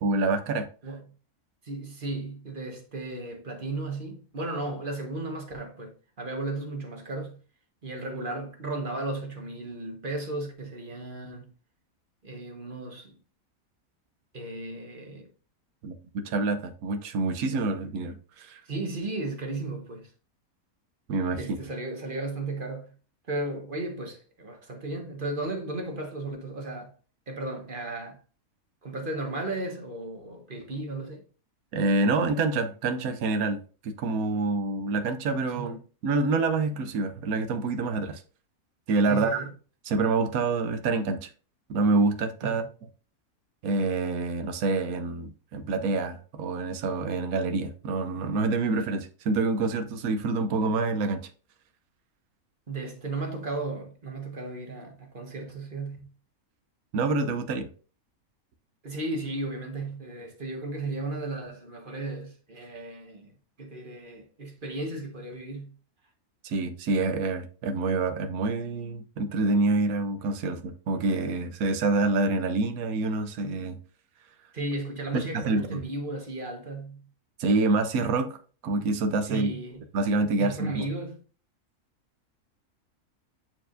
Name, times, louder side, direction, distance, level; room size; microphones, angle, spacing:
voice 1, 0.0-0.7 15.8-18.6 21.1-21.6 31.7-35.8 36.0-38.2 38.9-39.4 39.9-41.3 41.7-42.6 43.6-51.3 56.9-57.7 66.4-73.8 75.1-75.8 77.4-78.4 78.6-79.5 79.9-80.9, right 3 dB, 75° right, 1.2 m, -27 dB
voice 2, 1.6-7.4 7.8-11.5 12.2-13.2 14.3-15.3 18.6-20.1 21.4-22.9 23.3-26.9 27.3-28.2 28.8-31.2 35.4-35.8 39.1-39.5 42.4-42.7 52.7-56.1 58.8-63.3 63.6-65.7 74.5-77.0 79.3-79.8 80.4-81.2, right 2 dB, 40° right, 1.3 m, -35 dB
9.1 x 4.6 x 2.5 m
omnidirectional pair, 1.5 m